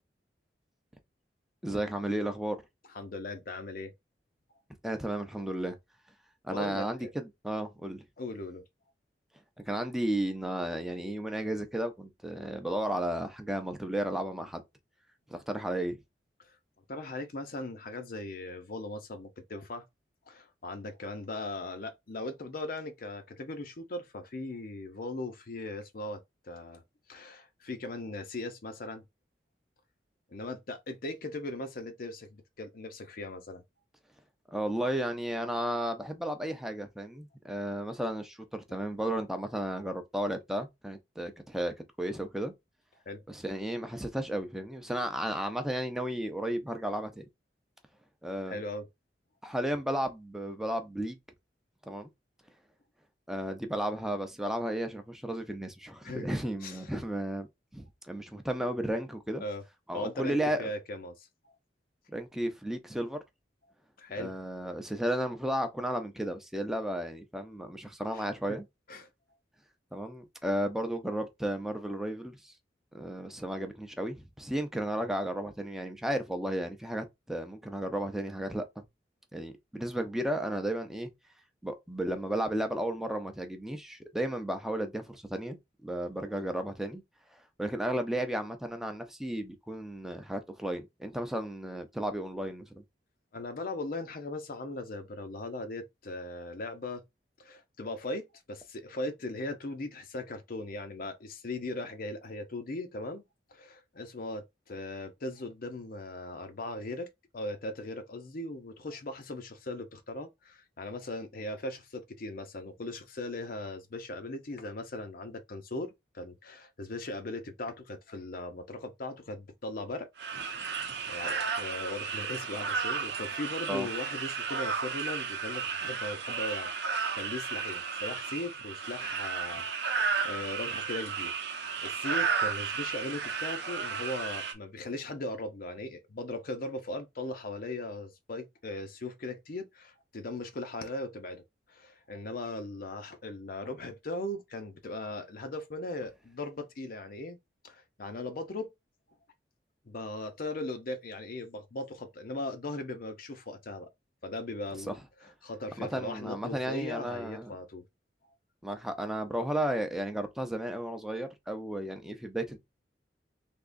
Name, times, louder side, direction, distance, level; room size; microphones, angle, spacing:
voice 1, 1.6-2.6 4.8-5.7 6.4-8.0 9.6-14.6 15.3-16.0 34.5-42.5 43.3-47.3 48.2-48.6 49.4-51.2 51.9-52.1 53.3-57.5 57.7-59.4 59.9-60.7 62.1-63.2 64.2-68.6 69.9-72.5 72.9-78.8 79.3-81.1 81.6-87.0 87.6-92.8 123.7-123.9 154.9-155.0 155.8-157.5 158.6-162.6, right 1 dB, ahead, 0.6 m, -33 dB
voice 2, 2.9-3.9 6.5-7.1 8.2-8.6 16.9-19.8 20.3-26.2 26.5-26.8 27.1-29.0 30.3-33.6 43.1-43.2 48.5-48.9 56.0-56.3 56.6-56.8 59.4-59.6 59.9-61.1 64.0-64.3 68.1-68.6 68.9-69.1 93.3-97.0 97.4-103.2 103.5-107.1 107.3-120.1 120.5-120.7 121.1-131.3 131.6-141.4 141.7-147.4 147.6-148.7 149.8-153.9 154.2-155.0 155.4-157.8, left 2 dB, 55° left, 0.7 m, -39 dB
sound 1, 120.2-134.5, right 5 dB, 70° right, 0.7 m, -33 dB
3.5 x 2.9 x 2.6 m
head